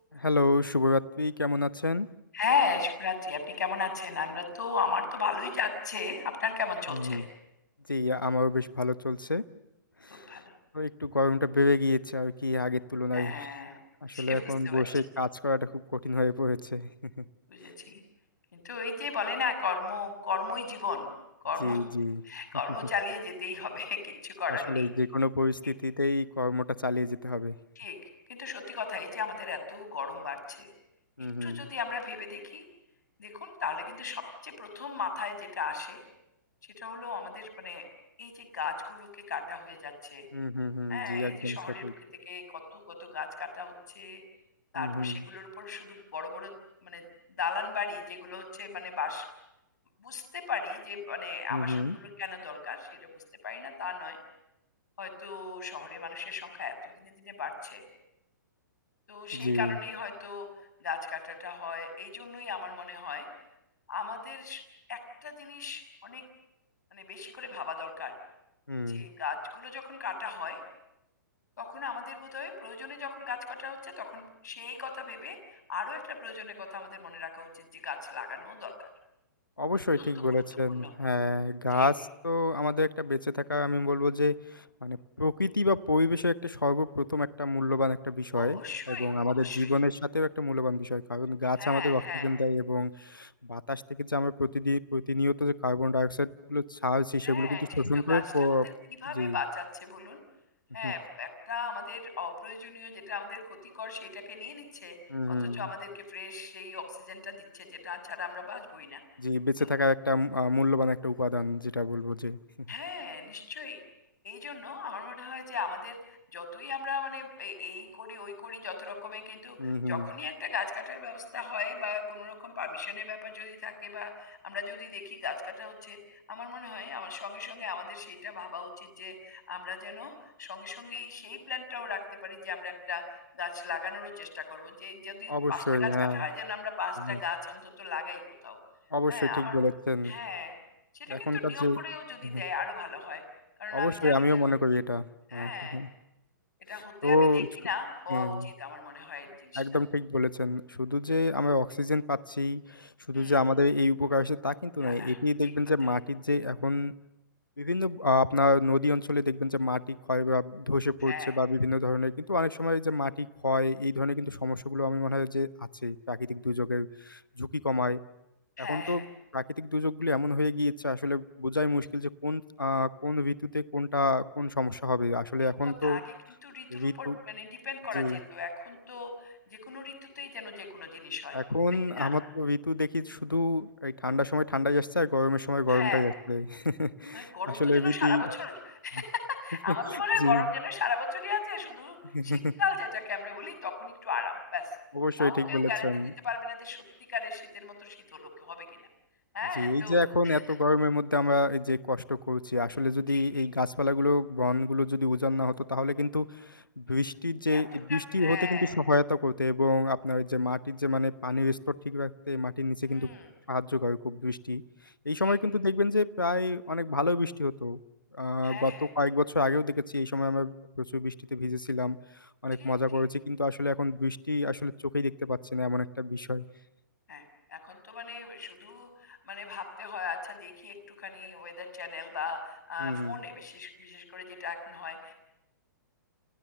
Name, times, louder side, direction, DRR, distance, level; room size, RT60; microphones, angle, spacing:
voice 1, 0.1-2.1 6.9-7.3 7.9-9.4 10.0-10.4 10.7-13.5 14.0-17.3 21.6-22.2 24.5-27.6 31.2-31.7 40.3-41.9 44.8-45.2 51.5-52.0 59.3-59.8 68.7-69.1 79.6-81.9 82.2-88.6 88.9-98.6 99.1-99.4 100.8-100.9 105.1-105.7 109.2-112.4 119.6-120.1 135.3-136.2 137.0-137.2 138.9-140.2 141.1-141.8 142.2-142.4 143.7-145.1 145.3-145.9 147.0-147.5 148.1-148.5 149.6-156.9 157.6-165.5 165.8-168.0 168.6-169.0 169.3-176.0 176.7-177.2 177.9-178.2 181.3-187.3 187.6-188.2 189.7-190.4 192.1-192.5 194.9-196.1 199.6-213.1 213.5-214.6 215.0-217.8 218.1-222.0 222.4-226.4 232.8-233.2, left 2 dB, 85° left, 16 dB, 1.0 m, -28 dB
voice 2, 2.3-7.3 10.1-10.5 13.1-13.8 14.1-14.8 17.5-18.0 18.5-21.1 21.4-21.8 22.2-24.9 27.7-30.7 31.2-32.6 33.2-36.0 36.6-37.8 38.2-40.3 40.9-41.9 42.2-44.2 44.7-46.5 46.8-47.1 47.4-49.2 50.0-54.2 55.0-57.8 59.1-60.5 60.8-63.3 63.9-64.6 64.9-66.2 66.9-68.1 68.9-70.6 71.6-78.9 80.0-80.9 81.7-81.9 88.3-89.7 91.6-92.3 97.2-98.7 99.0-100.2 100.7-105.0 105.3-109.0 109.6-109.7 112.7-113.8 114.2-133.0 133.3-138.6 139.1-139.6 140.0-140.6 140.9-143.2 143.6-144.5 145.3-145.8 146.7-149.6 153.1-153.4 154.8-155.2 161.0-161.4 168.6-169.1 175.6-176.1 176.4-181.4 181.7-182.2 185.7-186.0 187.1-192.0 192.2-194.8 195.2-196.0 196.2-198.9 199.3-200.0 200.2-200.4 203.1-203.2 207.5-207.6 207.9-208.8 212.9-213.3 215.2-215.3 218.4-218.9 222.6-222.7 227.1-235.1, left 5 dB, 60° left, 8 dB, 6.3 m, -36 dB
30.0 x 29.0 x 6.8 m, 0.89 s
figure-of-eight pair, 115°, 11 cm